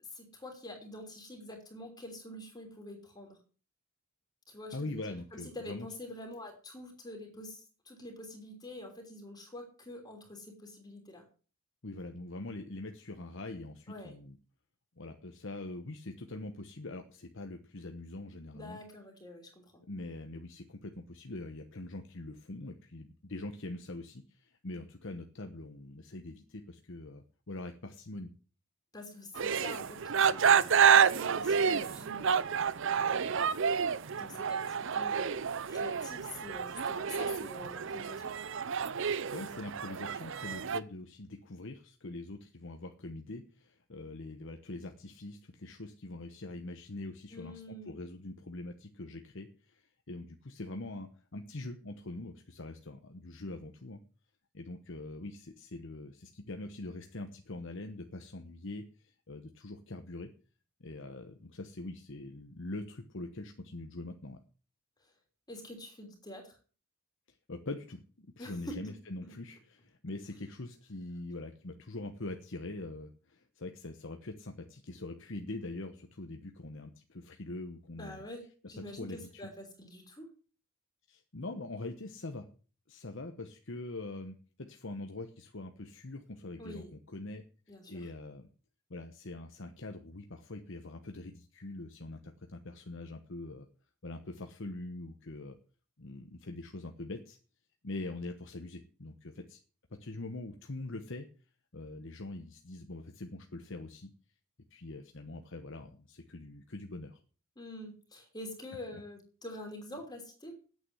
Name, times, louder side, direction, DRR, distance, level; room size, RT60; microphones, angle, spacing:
voice 1, 0.0-3.4 4.5-11.2 13.9-14.1 18.5-19.8 28.9-32.7 34.1-38.4 47.3-48.0 65.5-66.6 68.4-68.9 69.2-69.4 77.9-78.4 78.7-80.3 86.6-86.9 87.7-88.1 107.6-110.5, left 1 dB, 20° left, 1 dB, 3.1 m, -46 dB
voice 2, 4.7-5.9 11.8-14.4 15.0-18.8 19.9-28.3 39.3-54.0 54.5-60.3 60.8-64.4 67.5-78.2 79.0-79.5 81.1-82.5 82.9-87.4 87.9-88.5 88.9-93.7 94.0-95.6 96.0-97.4 97.8-99.6 99.9-101.3 101.7-104.1 104.7-107.2, left 2 dB, 60° left, 5 dB, 1.1 m, -43 dB
sound 1, 29.4-40.8, right 7 dB, 55° right, 0.6 m, -29 dB
9.7 x 8.8 x 8.0 m, 0.39 s
head